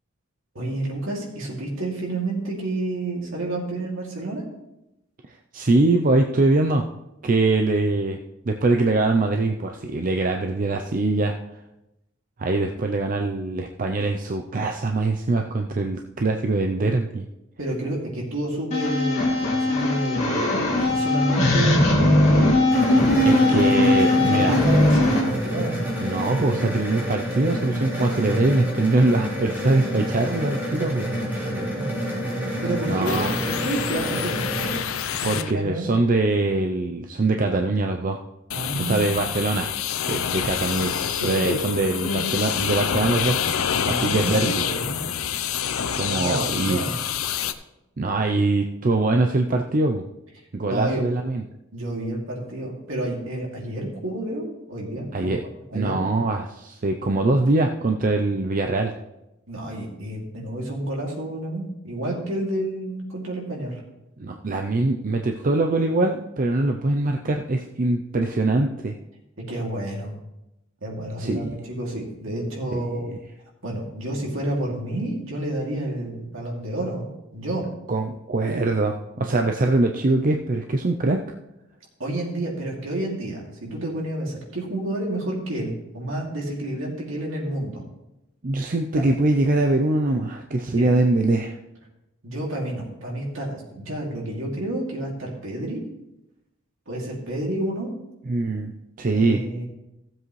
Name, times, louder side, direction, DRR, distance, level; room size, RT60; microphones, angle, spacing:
voice 1, 0.5-4.4 17.6-22.5 24.1-25.8 31.4-31.9 32.6-33.2 33.5-34.4 35.2-35.9 38.5-39.2 41.2-41.4 43.9-45.0 46.0-47.0 50.6-51.0 51.7-55.4 55.7-56.0 59.5-63.8 69.5-70.1 70.8-73.1 73.6-77.1 77.3-77.7 79.3-79.4 82.0-87.8 90.8-90.9 92.2-95.8 96.9-97.9 99.1-99.6, right 1 dB, 70° right, -2 dB, 2.6 m, -30 dB
voice 2, 5.5-6.9 7.2-8.2 8.5-11.4 12.4-17.3 23.2-24.6 26.0-31.3 32.9-33.3 35.2-38.2 38.8-39.7 40.0-40.9 41.2-43.4 43.9-44.7 45.9-46.9 48.0-50.1 50.5-51.4 55.1-55.4 55.7-58.9 64.2-69.0 71.2-71.6 72.9-73.2 77.9-81.2 88.4-91.6 98.3-99.4, right 2 dB, 40° right, 4 dB, 0.5 m, -23 dB
sound 1, 18.7-25.2, left 1 dB, 35° left, 2.7 m, -19 dB
sound 2, 22.7-34.8, equal, 10° right, 3.3 m, -28 dB
sound 3, 33.1-35.5 38.5-47.5, left 8 dB, 85° left, 0.6 m, -27 dB
15.0 x 7.7 x 3.2 m, 0.91 s
head